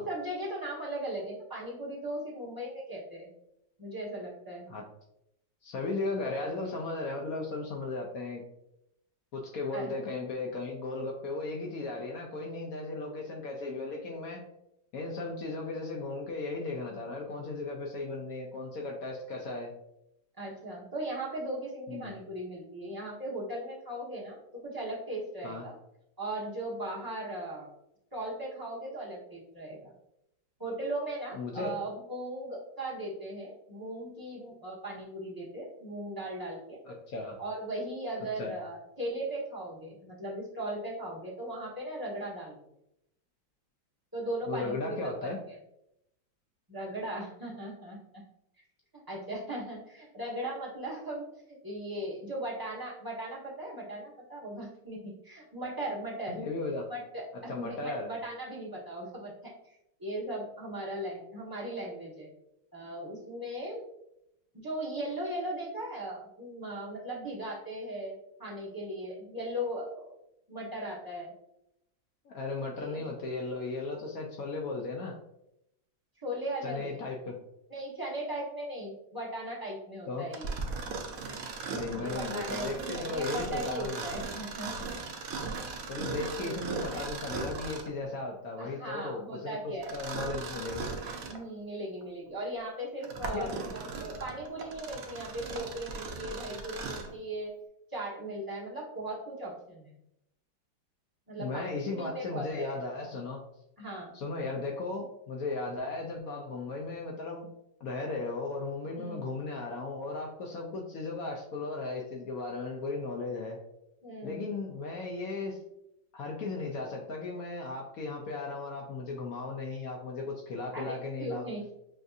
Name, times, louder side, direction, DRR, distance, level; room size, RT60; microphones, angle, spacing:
voice 1, 0.0-3.3 3.8-4.7 9.7-9.9 20.4-25.7 26.2-27.7 28.1-29.9 30.6-36.8 37.4-42.5 44.1-45.3 46.7-48.0 49.1-56.4 56.9-59.5 60.0-62.3 62.7-63.8 64.5-70.2 70.5-71.3 72.7-73.1 76.2-77.0 77.7-80.5 82.0-84.9 86.3-86.5 88.6-89.9 91.3-93.6 94.0-97.5 97.9-100.0 101.3-102.8 103.8-104.1 108.9-109.2 114.0-114.4 120.7-121.7, right 1 dB, 20° right, -5 dB, 0.6 m, -38 dB
voice 2, 5.6-8.4 9.3-14.4 14.9-19.7 21.9-22.2 25.4-25.6 31.3-31.8 36.9-37.4 38.4-38.5 44.5-45.4 56.3-56.9 57.5-58.1 72.2-75.2 76.6-77.3 80.1-80.3 81.7-84.0 85.9-90.9 93.3-93.6 101.4-103.4 104.1-107.5 107.8-113.6 114.2-115.6 116.1-121.5, left 3 dB, 80° left, 0 dB, 0.7 m, -36 dB
Mechanisms, 80.3-88.0 89.8-91.4 92.0-92.1 92.8-97.2, right 4 dB, 75° right, 0.8 m, -38 dB
6.0 x 2.6 x 2.4 m, 0.81 s
omnidirectional pair, 2.1 m